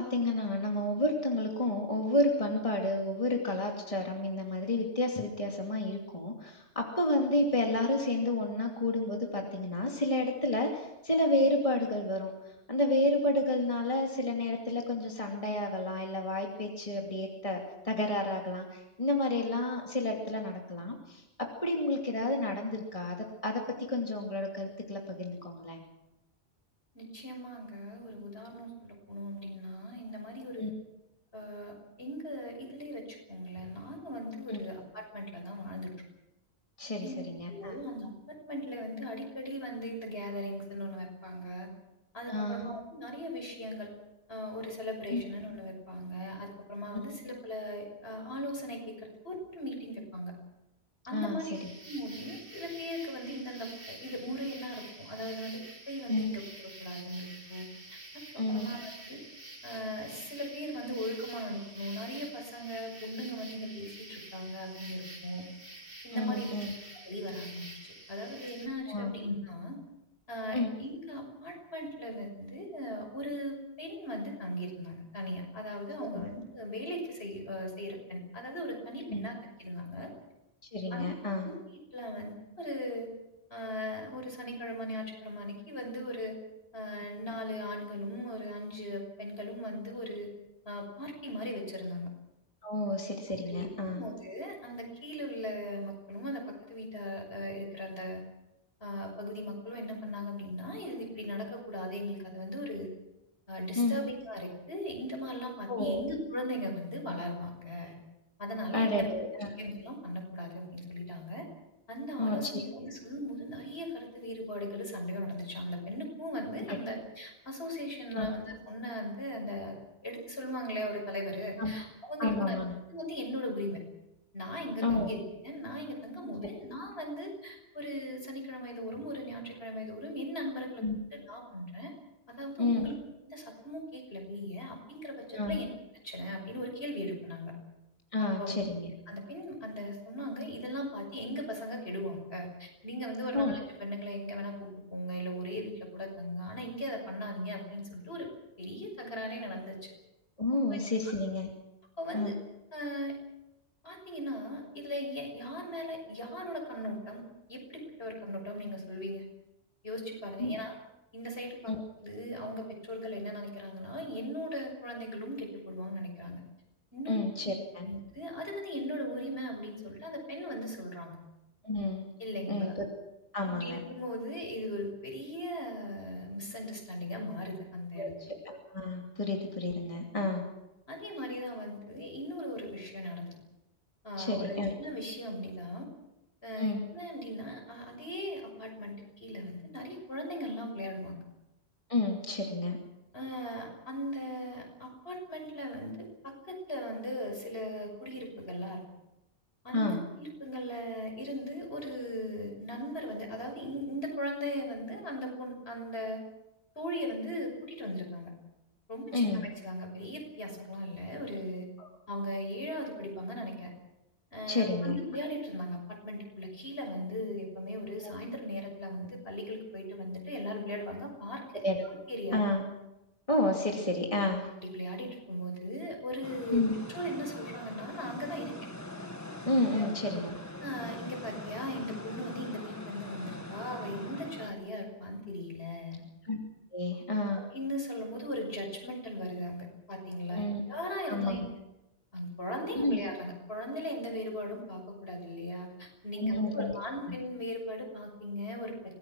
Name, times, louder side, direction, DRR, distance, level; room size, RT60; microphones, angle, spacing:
voice 1, 0.0-12.3 12.7-17.6 17.8-23.6 23.9-25.8 30.6-30.7 34.5-34.6 36.8-37.7 42.3-42.7 45.1-45.2 46.9-47.0 51.1-51.7 56.1-56.3 58.4-58.7 66.1-66.7 68.9-69.1 70.5-70.7 76.1-76.2 79.1-79.3 80.7-81.5 92.6-94.0 103.8-104.0 105.7-106.0 108.7-109.5 112.2-112.4 116.7-116.8 118.1-118.3 121.6-121.7 122.2-122.7 124.8-125.1 130.8-131.0 132.6-132.9 135.3-135.6 138.1-138.9 143.3-143.6 150.4-151.5 152.1-152.3 160.4-160.5 161.7-161.8 167.1-167.9 171.6-172.1 172.5-172.7 173.3-173.8 178.0-178.1 178.4-180.4 184.2-184.7 186.6-186.8 191.9-192.8 199.7-200.1 209.1-209.4 214.5-215.0 218.0-218.1 221.6-221.9 222.3-222.6 223.3-224.5 226.5-226.7 229.5-230.4 236.3-236.4 236.7-237.4 240.3-240.6 241.0-241.5 242.7-243.0 246.2-246.7, left 2 dB, 30° left, 0 dB, 2.8 m, -30 dB
voice 2, 26.9-30.7 31.3-35.9 37.0-37.2 37.5-41.7 42.1-43.9 44.3-50.3 51.1-51.5 51.8-55.6 55.9-58.2 58.5-59.2 59.6-65.4 66.0-66.6 67.0-69.8 70.3-80.1 80.9-81.1 81.4-83.1 83.5-86.4 86.7-90.3 90.6-92.1 93.5-98.2 98.8-102.9 103.5-108.0 108.4-109.1 109.5-111.5 111.9-119.8 120.0-122.6 122.9-123.8 124.3-130.8 131.1-131.9 132.3-132.9 133.2-135.7 136.0-137.5 138.2-138.6 139.1-148.3 148.6-149.9 152.0-152.3 152.7-153.2 153.8-157.2 157.5-159.3 159.8-160.7 161.1-161.7 162.0-166.4 166.9-167.2 167.8-171.2 172.2-172.7 173.4-178.1 180.9-183.4 184.0-185.9 186.4-191.2 193.1-198.8 199.6-206.2 206.8-208.3 208.9-211.7 212.1-213.7 214.3-221.6 222.1-222.4 224.6-226.7 226.9-228.6 229.7-229.9 230.6-236.0 237.3-241.4 242.1-248.9, equal, 65° left, 2 dB, 6.6 m, -38 dB
sound 1, 51.5-68.7, right 2 dB, 55° right, 3.0 m, -49 dB
sound 2, 226.2-234.5, left 1 dB, 15° left, 1.6 m, -43 dB
25.5 x 19.5 x 6.2 m, 0.92 s
omnidirectional pair, 1.1 m